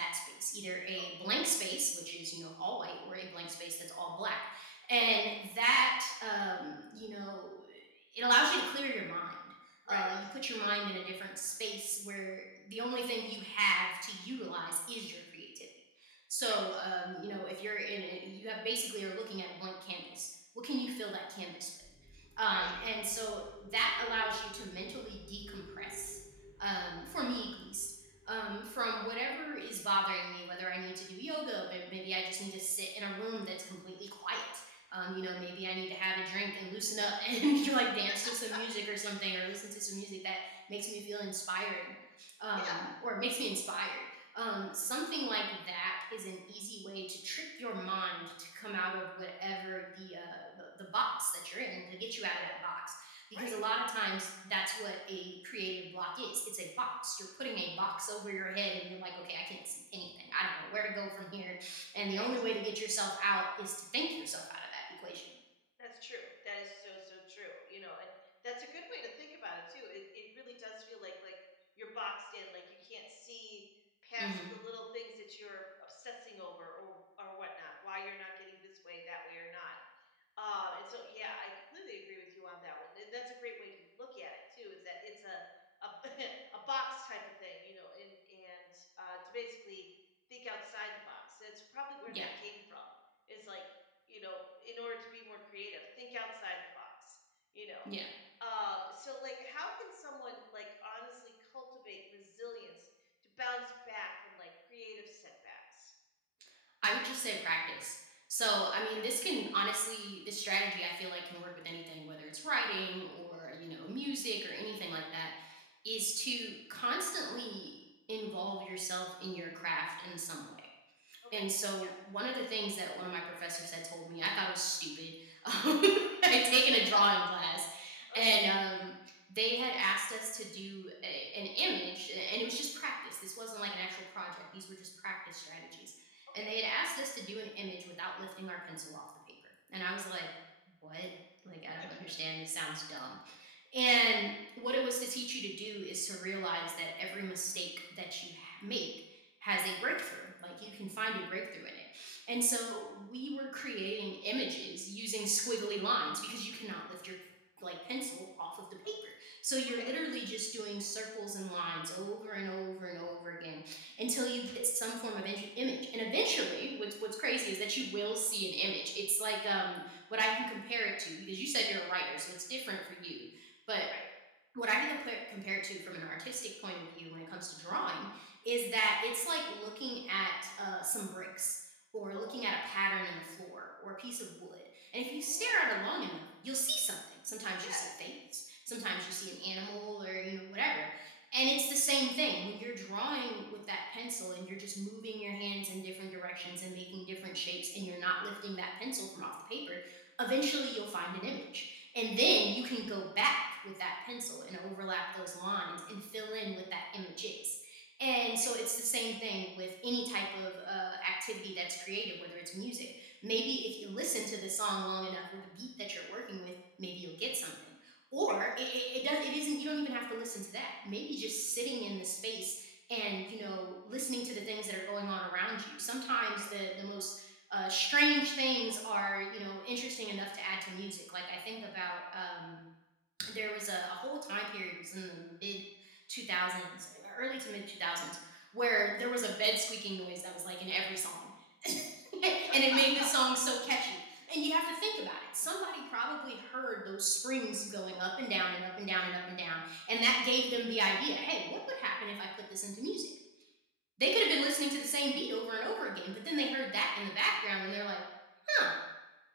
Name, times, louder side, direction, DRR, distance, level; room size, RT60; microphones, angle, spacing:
voice 1, 0.0-7.8 8.1-9.4 9.9-15.7 16.0-20.3 20.6-21.7 22.4-26.2 26.6-27.9 28.3-41.9 42.2-59.6 59.9-65.2 74.2-74.5 92.1-92.3 97.9-98.1 106.8-108.0 108.3-117.8 118.1-120.6 121.1-128.9 129.3-139.0 139.7-140.3 140.8-141.1 141.4-144.3 144.6-147.7 148.0-157.1 157.6-173.9 174.5-181.6 181.9-216.5 216.8-232.6 233.2-241.3 241.6-253.1 254.0-258.0 258.5-258.8, right 3 dB, 45° right, 0 dB, 0.6 m, -36 dB
sound 1, 21.8-29.9, left 2 dB, 15° left, 0.6 m, -56 dB
voice 2, 38.1-38.6 42.5-42.9 52.4-52.5 53.3-53.5 62.1-62.3 65.8-68.1 68.4-71.4 71.8-73.6 74.0-78.6 78.8-79.8 80.4-83.7 84.0-85.4 85.8-89.9 90.3-92.9 93.3-93.7 94.1-97.2 97.5-97.9 98.4-102.7 103.4-105.9 108.5-109.0 121.2-121.4 121.8-121.9 126.9-127.0 128.1-128.4 136.3-136.5 141.8-142.0 158.8-158.9 159.8-159.9 173.9-174.1 182.1-182.4 185.2-185.6 187.6-187.9 208.4-208.5 218.3-218.4 226.3-226.5 242.5-243.1 254.0-254.2, left 3 dB, 50° left, 1 dB, 0.5 m, -45 dB
5.2 x 2.1 x 3.6 m, 0.96 s
head